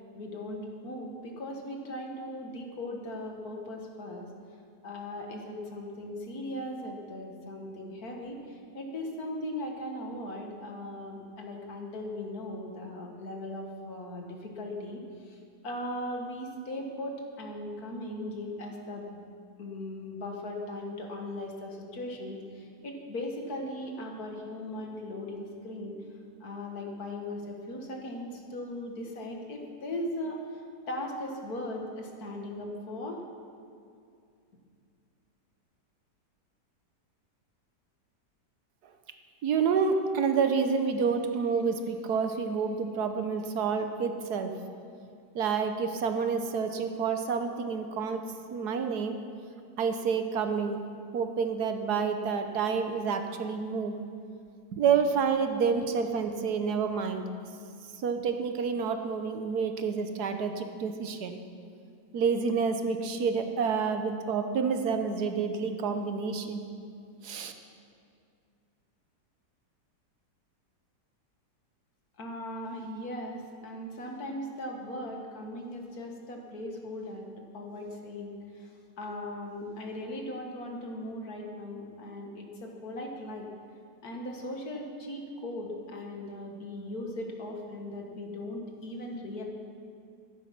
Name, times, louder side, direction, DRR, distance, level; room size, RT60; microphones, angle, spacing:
voice 1, 0.1-4.3 4.8-19.2 19.6-26.0 26.4-33.2 72.2-78.7 79.0-83.5 84.0-89.4, left 1 dB, 60° left, 1 dB, 2.1 m, -38 dB
voice 2, 39.4-44.5 45.3-48.2 48.5-49.2 49.8-50.9 51.1-54.0 54.7-57.2 58.0-61.4 62.1-66.7 67.2-67.5, right 5 dB, 70° right, 7 dB, 1.4 m, -28 dB
14.0 x 12.0 x 5.9 m, 2.4 s
omnidirectional pair, 1.8 m